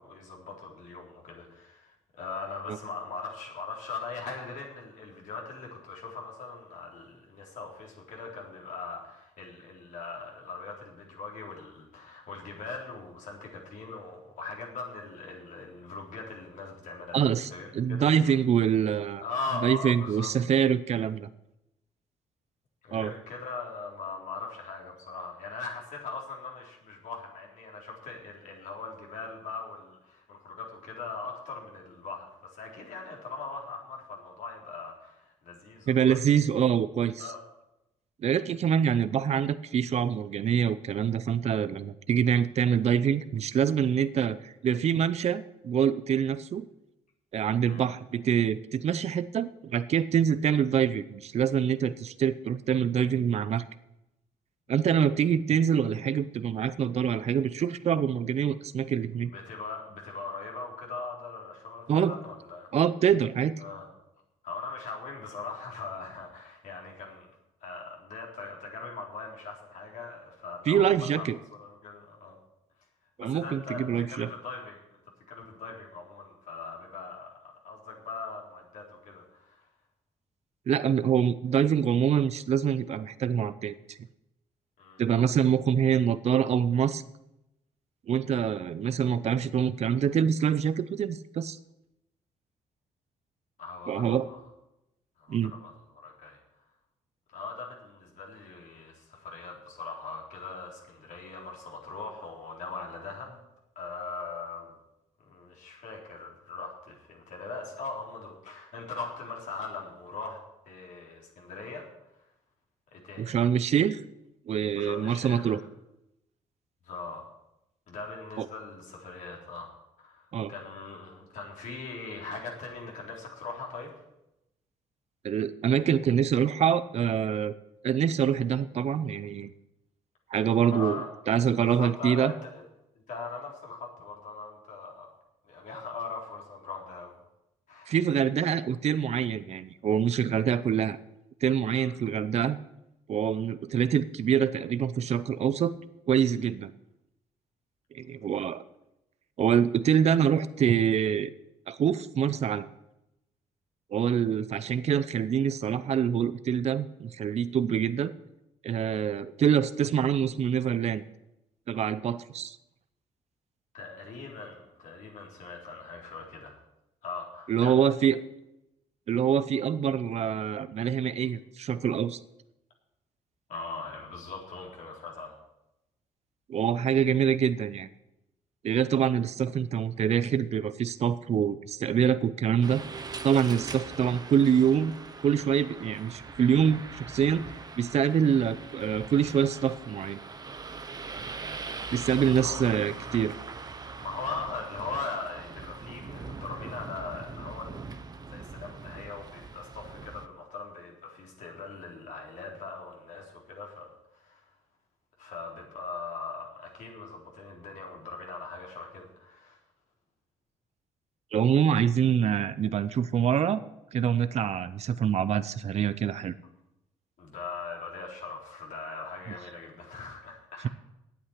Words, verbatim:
او يظبطوا اليوم وكده. آه، انا بس ما ما اعرفش ما اعرفش عن اي حاجه غير ان ال- الفيديوهات اللي كنت بشوفها مثلا على الانستا او فيسبوك كده كان بيبقى ال- ال- العربيات البيتش باجي وال- والجبال وسانت كاترين و- وحاجات بقى من ال- ال- الفلوجات اللي الناس بتعملها اه الس- غير كده. الدايفنج اه اه والدايفنج بالظبط. والسفاري والكلام ده. غير اه كده ما ما اعرفش حاجه بصراحه، يعني انا حسيتها اصلا ان انا مش مش بحر، مع اني انا شفت ال- اللي هو الجبال بقى وال- والخروجات وكده اكتر من البحر، بس اكيد يعني طالما بحر احمر فالموضوع يبقى لذيذ بيبقى وكويس. لذيذ اه وكويس. اه ده غير كده كمان يعني البحر عندك فيه شعاب مرجانية والكلام ده، فانت لما بتيجي تعمل تعمل دايفنج مش لازم ان انت بيبقى فيه ممشى جوه الاوتيل نفسه عند امم البحر، بت... بتتمشى حتة وبعد كده بتنزل تعمل دايفنج، مش لازم إن أنت تشترك تروح تعمل دايفنج مع مركب. أنت لما بتيجي تنزل ولا حاجة بتبقى معاك نضارة ولا حاجة بتشوف الشعب المرجانية والأسماك اللي هناك. بتبقى بتبقى قريبه وكده اقدر اشوفها أه فعلا ولا؟ أه بتقدر عادي. اه. هو انا مش عويم بصراحه ف يعني كان آه، ديت تجاربي مع المايه مش احسن حاجه، في فلو لايف مثلا جاكيت، عاصفه او كده اه. بس ده ممكن انت تجيب لايف بتتكلم في جاكيت. الدايفنج، انت بتتكلم في الدايفنج عموما فبيبقى قصدك بقى معدات وكده. لا هو الدايفنج عموما مش لازم يبقى محتاج معدات، تبقى امم مثلا ممكن هي النضارة أو الماسك، وأنت مثلا ما بتعرفش تعمل الكلام ده تلبس لايف جاكيت وتنزل بس. هبقى فهو اجربها، هبقى مم. اجربها المره الجايه. اه ده بالنسبه لي السفريات بصراحه كده، اسكندريه مرسى مطروح وناوي على دهب. آه مش فاكر رحت فين تاني، بس اه هم دول. انت رحت مرسى علم ورحت إيه اسكندريه، ايه تاني؟ وشرم الشيخ وشرم ومرسى الشيخ. مطروح. اه ده اه بالنسبة للسفريات اه. اه كان كان في حاجة تانية ان كان نفسك تروحها طيب؟ الأماكن اللي كان نفسي أروحها آه نفسي أروح الدهب طبعا، يعني حاجة برضو اه كنت عايز أجربها بالظبط. آه، جديدة. انت انت على نفس الخط برضه انا وانت، يعني اقرب فرصة نروح دهب. في في الغردقة أوتيل معين، يعني هو مش الغردقة كلها، أوتيل معين في مم. الغردقة، وهو من الأوتيلات الكبيرة تقريبا في الشرق الأوسط، كويس جدا. يعني هو هو الأوتيل ده أنا رحت آه، أخوه في مرسى علم، هو ال- فعشان كده مخليني الصراحة اللي هو الأوتيل ده مخليه توب جدا. آه، أوتيل لو تسمع عنه اسمه نيفرلاند تبع الباتروس، تقريبا تقريبا سمعت عن حاجة شبه كده. اه اللي كان. هو في اللي هو فيه أكبر آه، ملاهي مائية في الشرق الأوسط. اه يعني بالظبط ممكن أنا سمعت عنه. وهو حاجة جميلة جدا يعني. غير طبعا الستاف، أنت وأنت داخل بيبقى فيه ستاف وبيستقبلك والكلام ده. طبعا الستاف طبعا كل يوم كل شوية بي- يعني مش في اليوم شخصيا بيستقبل آه، كل شوية ستاف معين، بيستقبل ناس آه، كتير. ما هو اللي هو بيبقى فيه متدربين على اللي هو زي السلام التحية، وبيبقى ستاف كده بالمحترم، بيبقى فيه استقبال للعائلات بقى والناس وكده ف... فبيبقى أكيد مظبطين الدنيا ومتدربين على حاجة شبه كده. لو هم عايزين آه، نبقى نشوفه مرة كده ونطلع نسافر مع بعض سفرية كده حلو. ده يبقى ليا الشرف، ده حاجة جميلة جدا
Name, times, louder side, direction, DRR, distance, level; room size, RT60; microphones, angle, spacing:
voice 1, 0.0-18.4 19.2-20.3 22.8-36.2 37.2-37.4 47.6-47.8 59.2-62.7 63.6-63.9 64.4-67.3 67.6-71.3 71.5-72.4 73.2-74.8 75.3-79.7 84.8-85.0 93.6-94.4 95.2-96.4 97.3-103.4 103.8-104.7 105.3-110.4 110.7-111.9 112.9-113.4 114.8-115.6 116.8-117.2 117.9-123.9 130.7-131.1 131.6-132.6 133.1-135.1 135.4-137.2 137.7-137.9 141.7-141.9 163.7-166.6 167.0-167.8 173.5-175.3 192.4-192.6 193.9-204.5 205.2-209.6 217.2-220.7, left 4 dB, 70° left, -1 dB, 3.9 m, -40 dB
voice 2, 17.1-19.2 19.6-21.3 22.9-23.1 35.9-37.2 38.2-46.7 47.3-53.6 54.7-59.3 61.9-62.1 62.7-63.5 70.7-71.4 73.2-74.3 80.7-84.0 85.0-87.0 88.1-91.6 93.9-94.3 95.3-95.5 113.2-114.0 114.5-115.6 118.4-118.5 120.3-120.5 125.2-127.5 127.8-129.5 130.3-131.0 131.3-132.3 137.9-141.0 141.4-142.6 143.1-145.7 146.1-146.7 147.9-148.6 149.4-151.3 151.7-152.7 153.9-158.1 158.6-161.0 161.7-162.6 167.5-168.2 169.1-172.2 176.5-177.9 178.6-182.8 183.2-184.9 185.2-190.2 191.9-193.3 211.3-213.6 213.9-216.3, right 8 dB, 55° right, 15 dB, 0.6 m, -25 dB
sound 1, 182.6-200.3, right 4 dB, 30° right, 0.9 m, -41 dB
8.7 x 8.7 x 9.6 m, 0.88 s
cardioid pair, 90°, 13 cm